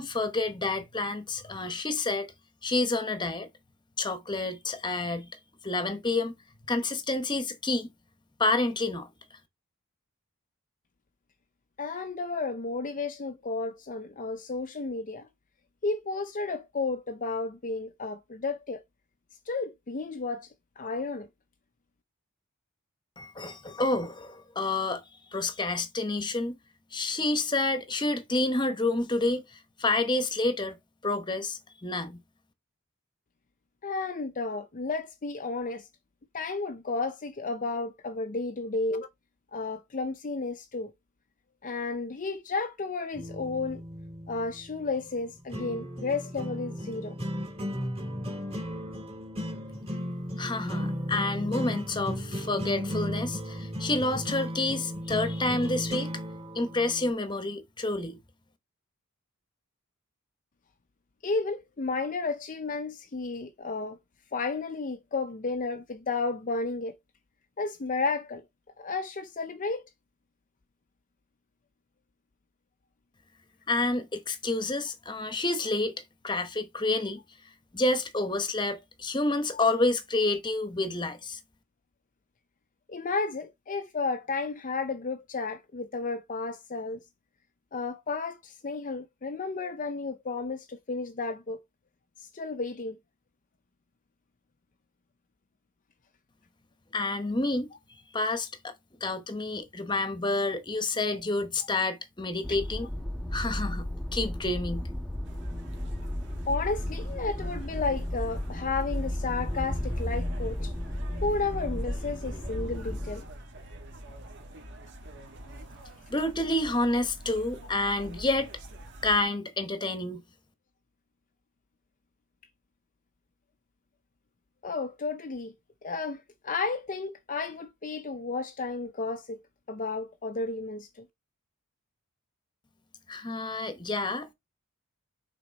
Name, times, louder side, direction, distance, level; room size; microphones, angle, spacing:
voice 1, 0.0-2.3 2.6-3.5 4.0-5.3 5.6-6.3 6.7-7.9 8.4-9.1 23.2-25.0 25.3-26.6 26.9-30.8 31.0-32.2 50.4-56.1 56.5-58.2 73.7-75.9 76.2-77.2 77.7-81.4 96.9-97.7 98.1-98.7 99.0-102.9 103.3-104.9 116.1-118.5 119.0-120.2 133.1-134.3, left 2 dB, 20° left, 1.0 m, -29 dB
voice 2, 11.8-15.3 15.8-18.8 19.5-20.5 20.8-21.3 33.8-35.9 36.3-39.1 39.5-40.9 41.6-43.8 44.3-47.1 61.2-64.0 64.3-67.0 67.6-68.4 68.8-69.8 79.5-79.6 82.9-87.0 87.7-91.6 92.3-93.0 106.5-110.7 111.2-113.2 124.6-125.5 125.8-129.4 129.7-131.0, left 3 dB, 35° left, 0.5 m, -32 dB
sound 1, 43.1-57.1, equal, 25° right, 2.5 m, -35 dB
sound 2, 102.4-113.3, left 1 dB, ahead, 1.1 m, -33 dB
sound 3, 105.2-119.2, right 1 dB, 50° right, 1.6 m, -46 dB
6.0 x 4.2 x 4.1 m
head